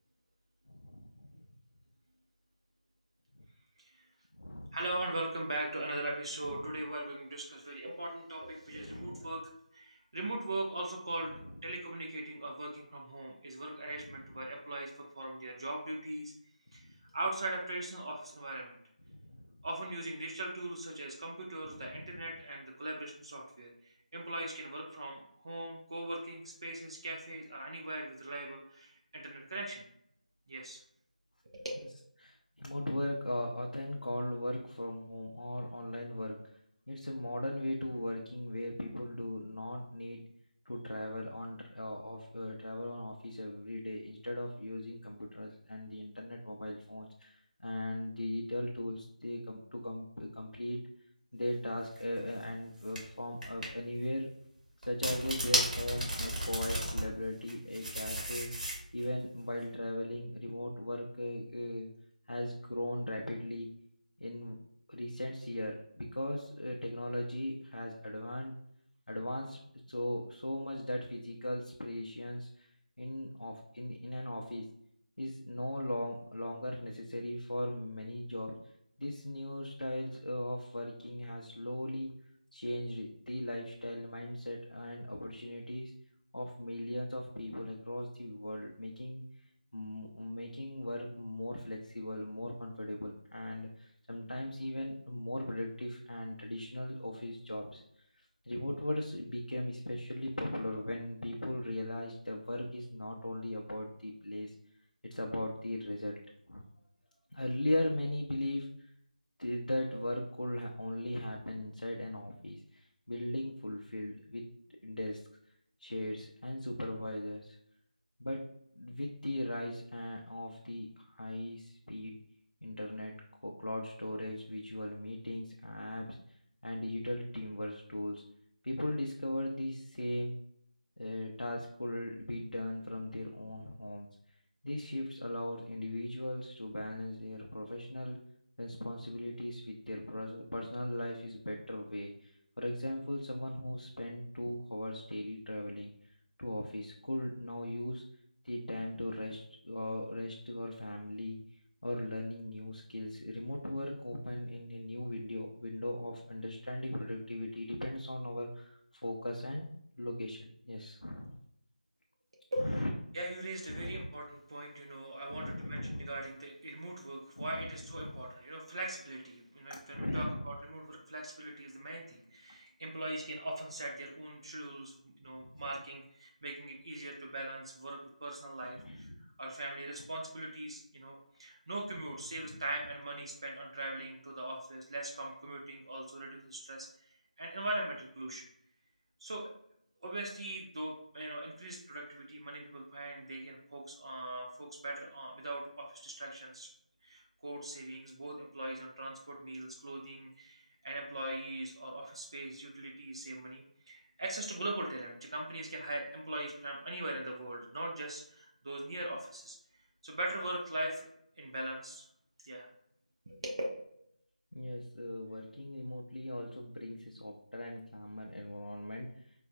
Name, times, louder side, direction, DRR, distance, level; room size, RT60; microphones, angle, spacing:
voice 1, 0.7-1.5 3.4-3.5 4.3-4.8 6.5-6.7 8.7-9.3 19.1-19.5 21.6-22.1 32.2-36.4 36.9-40.2 40.7-50.8 51.3-54.3 54.8-61.9 62.3-63.7 64.2-64.6 64.9-68.6 69.1-69.6 69.9-72.7 73.0-74.7 75.2-78.6 79.0-82.1 82.5-85.9 86.3-89.2 89.7-97.8 98.4-104.5 105.0-106.2 106.5-106.6 107.3-108.8 109.4-114.4 114.7-115.2 115.8-117.6 118.2-118.5 118.8-122.2 122.6-126.2 126.6-128.2 128.6-130.4 131.0-134.1 134.6-138.2 138.6-145.9 146.4-148.0 148.4-151.4 151.8-161.3 162.6-162.9 163.7-164.1 165.3-166.1 167.4-167.7 168.0-168.2 169.7-170.5 175.4-175.6 178.6-179.2 182.5-182.6 214.5-219.2, left 1 dB, 85° left, 1 dB, 0.5 m, -38 dB
voice 2, 4.7-9.4 9.7-16.3 16.7-16.9 17.1-18.8 19.6-29.8 30.5-30.8 31.5-31.9 162.5-162.7 163.1-179.1 179.4-186.9 187.4-188.4 189.2-189.5 190.0-196.7 197.0-209.6 210.0-211.1 211.4-212.0 212.4-212.7 213.3-213.6, right 1 dB, 40° right, -1 dB, 0.4 m, -40 dB
sound 1, 52.0-52.2 52.9-53.0 53.4-53.7 54.8-57.0 57.5-59.0, right 1 dB, 70° right, 1.2 m, -34 dB
4.4 x 2.4 x 2.2 m, 0.72 s
figure-of-eight pair, 165°, 4 cm